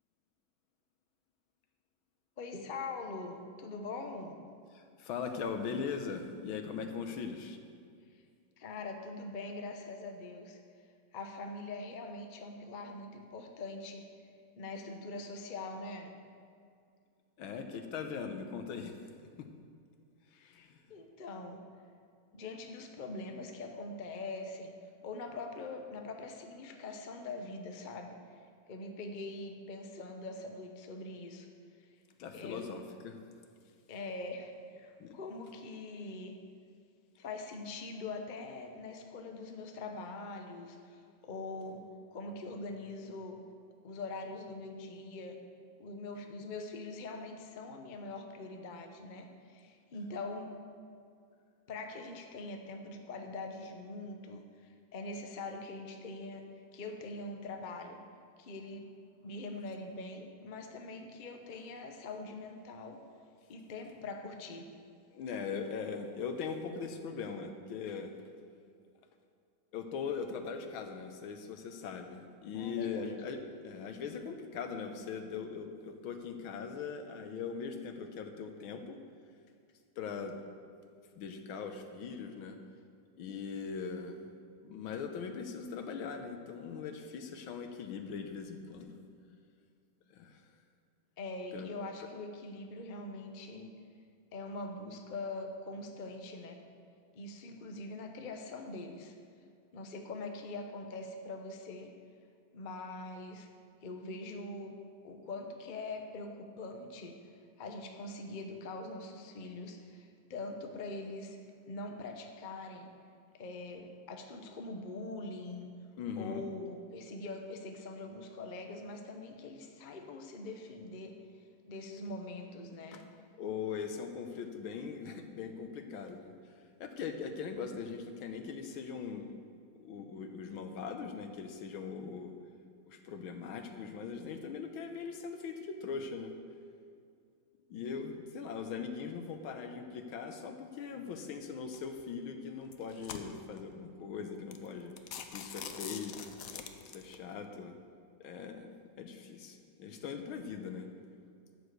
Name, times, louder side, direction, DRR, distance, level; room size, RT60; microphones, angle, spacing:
voice 1, 2.4-4.4 8.6-10.6 11.1-14.1 14.6-16.1 20.3-21.6 22.3-24.7 25.0-28.2 28.7-31.5 32.3-32.7 33.9-36.4 37.2-41.8 42.1-43.4 43.8-45.4 45.8-50.5 51.7-54.4 54.9-56.5 56.7-58.0 58.4-58.9 59.2-63.0 63.5-64.7 72.5-73.1 91.2-93.7 94.3-96.6 97.1-99.1 99.7-101.9 102.5-103.5 103.8-104.8 105.0-107.2 107.6-111.4 111.7-112.9 113.3-115.7 116.2-121.2 121.7-123.0, left 2 dB, 45° left, 5 dB, 0.6 m, -43 dB
voice 2, 4.7-7.6 17.4-19.0 19.4-19.5 20.4-20.8 32.2-33.2 35.0-35.1 65.1-68.1 69.7-79.0 80.0-80.4 81.2-82.6 83.2-84.2 84.6-88.9 90.1-90.4 91.5-91.7 116.0-116.4 122.9-123.0 123.4-126.3 126.8-129.3 129.8-132.3 132.9-136.3 137.7-144.9 145.3-146.2 146.8-147.7 148.2-148.7 149.0-150.9, left 6 dB, 85° left, 6 dB, 1.7 m, -40 dB
sound 1, 141.7-142.0 142.6-143.6 144.1-144.2 144.5-144.7 145.0-147.2, left 8 dB, 65° left, 0.9 m, -44 dB
12.0 x 5.1 x 8.0 m, 2.3 s
omnidirectional pair, 2.2 m